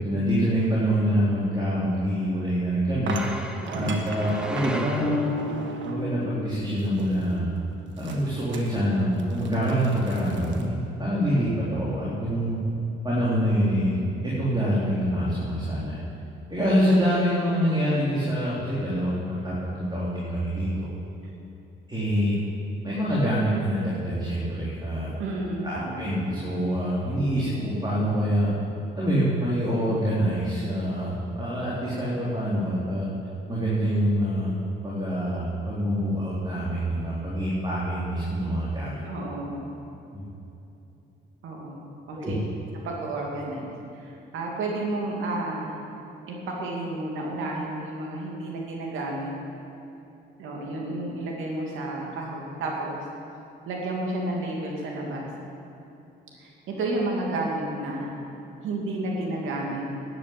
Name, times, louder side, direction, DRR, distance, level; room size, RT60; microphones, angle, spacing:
voice 1, 0.0-3.2 3.7-5.3 5.8-7.5 8.0-12.6 13.0-14.0 14.2-16.0 16.5-20.9 21.9-22.4 22.8-25.1 25.6-28.5 29.0-33.1 33.5-34.6 34.8-39.0 40.1-40.2 42.1-42.3, equal, 20° right, -8 dB, 3.7 m, -25 dB
sound 1, 2.1-2.2 3.1-6.2 6.8-7.3 8.0-10.7, right 4 dB, 70° right, 1.5 m, -39 dB
sound 2, 3.1-5.7, equal, 5° right, 1.0 m, -36 dB
voice 2, 3.7-4.0 25.2-26.5 39.0-39.7 41.4-42.4 42.8-45.9 46.3-49.3 50.4-53.0 53.7-55.3 56.4-58.2 58.6-59.9, right 2 dB, 85° right, -2 dB, 2.7 m, -31 dB
Bass guitar, 5.0-7.7, left 2 dB, 30° left, 1.2 m, -33 dB
11.5 x 9.8 x 8.8 m, 2.8 s
cardioid pair, 90°, 20 cm